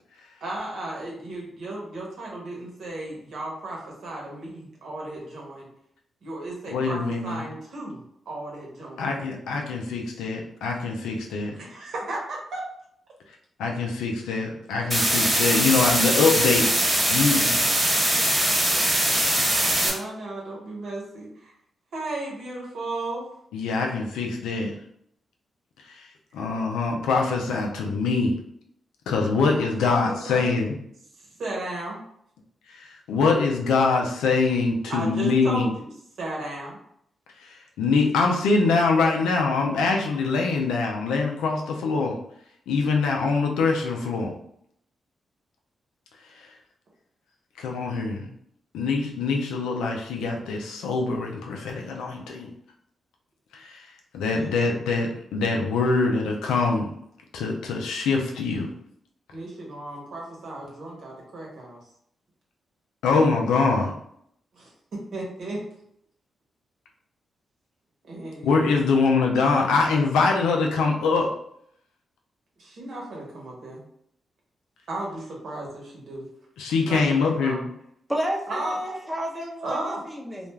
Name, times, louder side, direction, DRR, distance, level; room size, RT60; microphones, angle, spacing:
voice 1, 0.4-5.7 6.2-9.1 11.6-12.6 19.8-21.5 21.9-23.3 29.4-30.0 30.2-30.6 31.4-32.0 34.9-35.8 36.2-36.8 54.3-54.8 59.3-61.8 64.5-65.6 68.0-68.8 72.6-73.8 74.9-76.3 76.8-77.6 78.5-79.0 79.6-80.0, right 2 dB, 75° right, -2 dB, 1.0 m, -35 dB
voice 2, 6.7-7.4 9.0-11.5 13.6-17.6 23.5-24.8 25.9-26.1 26.3-28.4 29.1-30.8 32.7-35.7 37.4-42.2 42.7-44.3 46.4-46.5 47.6-48.3 48.7-52.5 53.5-53.9 54.1-56.9 57.3-58.7 63.0-63.9 68.4-71.3 76.6-77.7, left 4 dB, 90° left, 1 dB, 0.5 m, -24 dB
sound 1, 14.9-19.9, right 1 dB, 25° right, 1.3 m, -22 dB
voice 3, 78.1-80.5, equal, 10° right, -1 dB, 0.8 m, -31 dB
2.4 x 2.2 x 3.1 m, 0.71 s
supercardioid pair, 50°, 0 cm